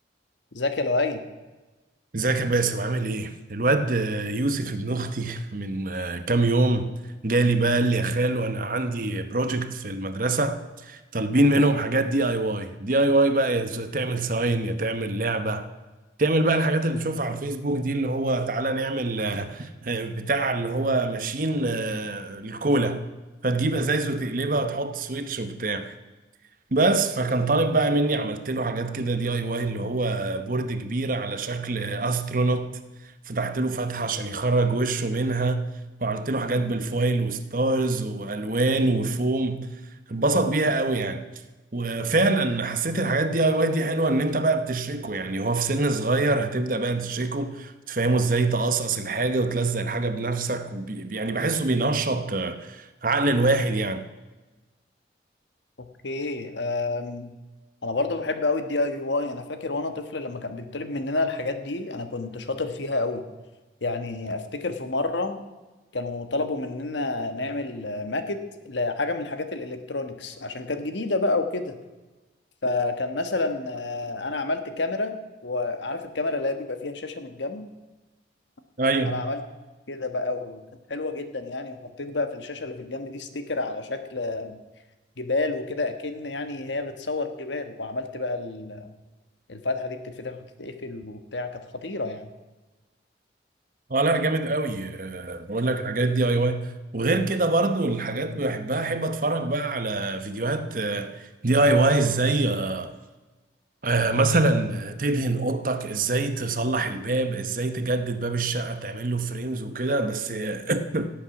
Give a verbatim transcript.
ازيك يا لؤي؟ ازيك يا باسم؟ عامل ايه؟ الواد يوسف ابن اختي من كام يوم جالي بقى قال لي يا خالو انا عندي بروجكت في المدرسه، طالبين منهم حاجات دي اي واي دي اي واي بقى، يا تعمل ساين يا تعمل لعبه، تعمل بقى الحاجات اللي بتشوفها على الفيسبوك دي، اللي هو تعالى نعمل آه، آه، بتاع اللي هو ماشين آه، الكولا، فتجيب ازايز وتقلبها وتحط سويتش وبتاع. بس فكان طالب بقى مني، عملت له حاجات كده دي اي واي، اللي هو بورد كبيره على شكل استرونوت، فتحت له فتحه عشان يخرج وشه منها، وعملت له حاجات بالفويل وستارز والوان وفوم، اتبسط بيها قوي يعني. وفعلا حسيت الحاجات دي اي واي دي حلوه، ان انت بقى بتشركه، يعني هو في سن صغير هتبدا بقى تشركه وتفهمه ازاي تقصقص الحاجه وتلزق الحاجه بنفسك، وبي يعني بحسه بينشط آه، عقل الواحد يعني. اوكي. أم. انا برضه بحب قوي الدي اي واي. انا فاكر وانا طفل لما كان بيطلب مننا الحاجات دي انا كنت شاطر فيها قوي. يعني افتكر في مره كانوا طلبوا مننا نعمل ماكت لحاجه من الحاجات الالكترونيكس عشان كانت جديده بقى وكده. فكان مثلا آه، انا عملت كاميرا، وعارف الكاميرا اللي هي بيبقى فيها شاشه من الجنب. انا ايوه. عملت كده بقى وكانت حلوه جدا يعني، وحطيت بقى في الشاشه اللي في الجنب دي ستيكر على شكل جبال وكده، اكن يعني هي بتصور جبال. وعملت بقى ال- الفتحه دي بتتفتح وتتقفل وبتاع، كانت خطيره يعني. اه لا جامد قوي، آه، بقول لك حاجات دي اي واي. وغير كده برضو الحاجات بحبها، احب اتفرج بقى على فيديوهات دي اي واي، ازاي آه، مثلا تدهن اوضتك، ازاي تصلح الباب، ازاي تجدد باب الشقه تعمل له فريمز وكده. بس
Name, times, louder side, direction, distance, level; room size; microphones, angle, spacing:
voice 1, 0.5-1.2 56.0-57.3 57.8-63.2 63.8-65.4 65.9-68.4 68.6-71.8 72.6-75.1 75.4-77.7 79.1-79.4 79.9-80.6 80.9-84.6 85.2-88.9 89.5-92.3, left 3 dB, 85° left, 1.3 m, -29 dB
voice 2, 2.1-15.7 16.2-23.0 23.4-25.9 26.7-32.8 33.3-35.7 36.0-39.7 40.1-41.2 41.7-54.0 78.8-79.2 93.9-102.9 103.8-111.1, right 2 dB, 50° right, 0.9 m, -25 dB
17.0 x 8.5 x 5.9 m
head